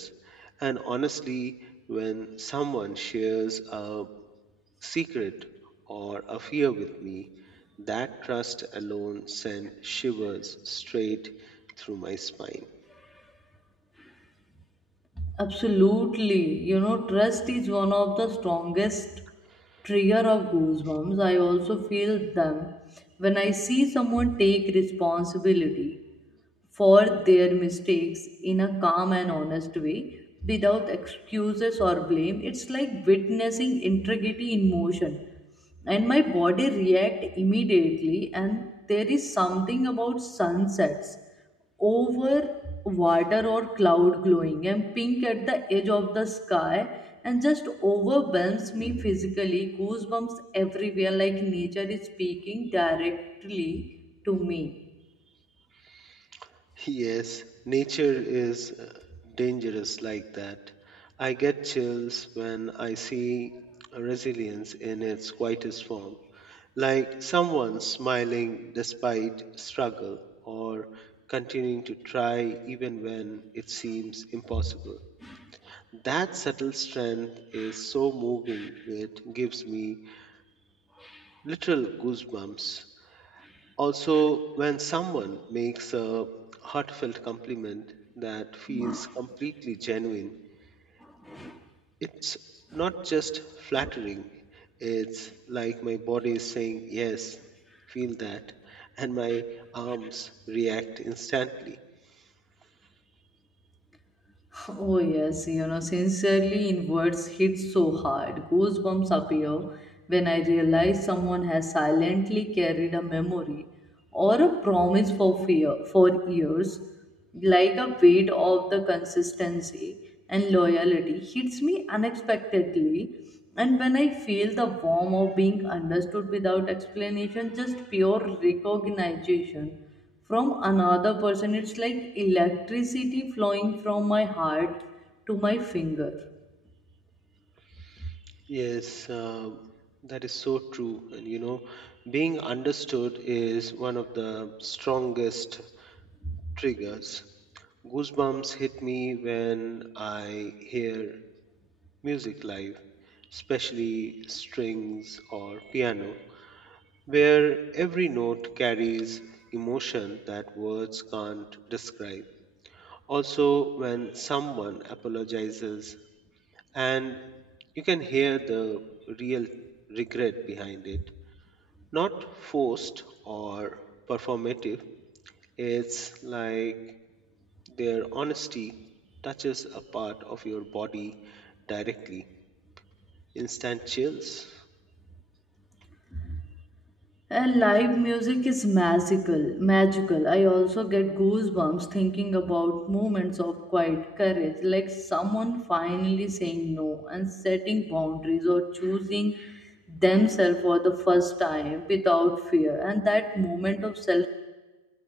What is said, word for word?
And honestly, when someone shares a secret or a fear with me, that trust alone sends shivers straight through my spine. Absolutely. You know, trust is one of the strongest trigger of goosebumps. I also feel them when I see someone take responsibility for their mistakes in a calm and honest way without excuses or blame. It's like witnessing integrity in motion, and my body react immediately. And there is something about sunsets over water or cloud glowing and pink at the edge of the sky and just overwhelms me physically. Goosebumps everywhere, like nature is speaking directly to me. Yes, nature is uh, dangerous like that. I get chills when I see resilience in its quietest form, like someone smiling despite struggle or continuing to try even when it seems impossible. That subtle strength is so moving, it gives me literal goosebumps. Also, when someone makes a heartfelt compliment that feels completely genuine, it's not just flattering, it's like my body is saying, yes, feel that, and my arms react instantly. Oh, yes, you know, sincerely in words hit so hard. Goosebumps appear when I realize someone has silently carried a memory or a promise for fear for years, like a weight of the consistency and loyalty hits me unexpectedly. And when I feel the warmth of being understood without explanation, just pure recognition from another person, it's like electricity flowing from my heart to my finger. Yes, um, that is so true. And you know, being understood is one of the strongest triggers. Goosebumps hit me when I hear music live, especially strings or piano, where every note carries emotion that words can't describe. Also, when someone apologizes and you can hear the real regret behind it, not forced or performative, it's like their honesty touches a part of your body directly. Instant chills. And live music is magical, magical. I also get goosebumps thinking about moments of quiet courage, like someone finally saying no and setting boundaries or choosing themselves for the first time without fear. And that moment of self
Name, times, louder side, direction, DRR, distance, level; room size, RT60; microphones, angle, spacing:
voice 1, 0.0-4.1 4.8-5.3 5.9-7.3 7.8-12.6 55.8-56.5 56.8-60.6 60.9-63.5 63.9-69.3 69.6-70.2 70.4-75.0 75.6-80.3 81.4-82.8 83.1-83.4 83.8-86.3 86.6-87.8 88.2-90.3 92.0-92.4 92.7-94.3 94.5-97.4 97.9-98.4 98.7-101.8 137.8-138.1 138.5-139.6 140.0-146.0 146.6-147.2 147.5-151.2 152.0-152.8 153.3-156.8 157.1-162.2 162.7-165.9 166.7-167.2 167.7-168.8 169.1-169.5 169.9-171.0 171.9-174.8 175.6-176.7 177.7-178.7 179.2-182.2 183.3-184.6, right 6 dB, 25° right, 5 dB, 1.7 m, -31 dB
voice 2, 15.4-19.1 19.8-22.7 23.2-26.0 26.8-30.2 30.4-35.2 35.8-41.1 41.8-53.9 54.2-54.7 75.2-75.4 77.5-77.8 78.5-78.7 81.0-81.3 88.7-89.1 91.2-91.6 99.3-99.4 99.9-100.0 104.5-113.6 114.1-116.9 117.3-120.0 120.3-123.1 123.6-129.8 130.3-134.8 135.3-136.2 187.3-204.3, equal, ahead, 3 dB, 1.2 m, -25 dB
25.5 x 24.0 x 7.6 m, 1.2 s
figure-of-eight pair, 90°, 0 cm